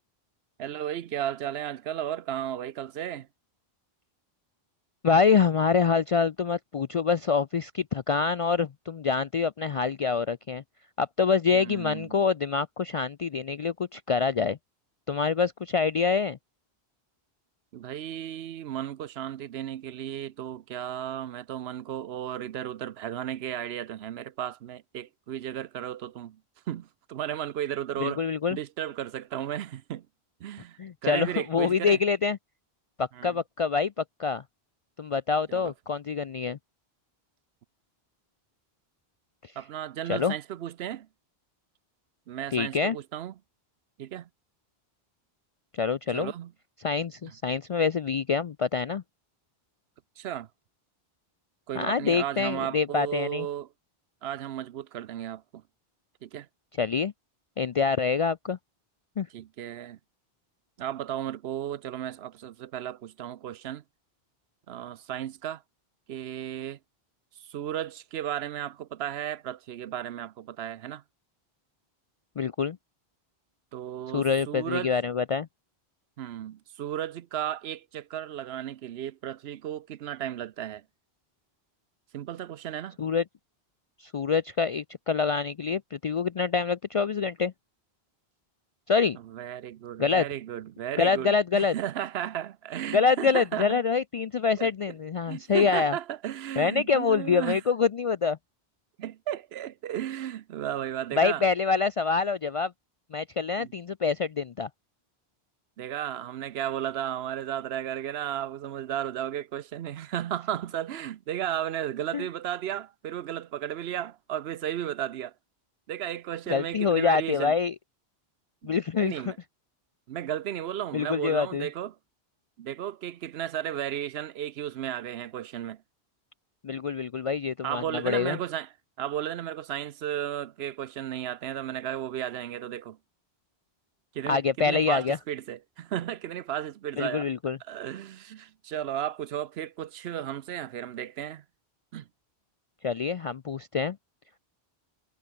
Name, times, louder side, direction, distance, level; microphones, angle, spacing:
voice 1, 0.6-3.3 11.5-12.2 17.7-26.4 26.7-28.2 28.5-30.1 30.4-32.0 33.1-33.4 35.5-35.7 39.6-41.1 42.3-43.3 44.0-44.3 46.1-46.5 47.2-47.4 50.2-50.5 51.7-53.7 54.2-55.6 56.2-56.5 59.3-60.0 60.8-63.8 64.7-65.6 66.1-66.8 67.3-71.0 73.7-74.9 76.2-80.8 82.1-83.0 89.2-93.8 94.6-94.7 95.3-97.6 99.0-101.5 103.6-103.7 105.8-115.3 115.9-117.6 118.6-119.4 120.1-122.0 122.6-125.8 127.6-133.0 134.1-137.3 137.6-141.4 141.9-142.1, right 11 dB, 80° right, 0.9 m, -34 dB
voice 2, 5.0-10.6 11.0-14.6 15.1-16.4 28.0-28.6 30.8-32.4 33.0-34.4 35.0-36.6 40.1-40.3 42.5-43.0 45.8-46.3 46.8-49.0 51.8-53.4 56.8-57.1 57.6-58.6 59.2-59.3 72.4-72.8 74.1-75.5 83.0-83.2 84.0-87.5 88.9-89.2 90.0-90.2 91.0-91.7 92.9-95.9 96.6-98.4 101.2-102.7 103.1-104.7 112.1-112.2 116.5-117.7 118.6-119.3 120.9-121.7 126.6-128.4 134.3-135.2 137.0-137.6 142.8-144.0, left 5 dB, 55° left, 0.3 m, -26 dB
omnidirectional pair, 1.1 m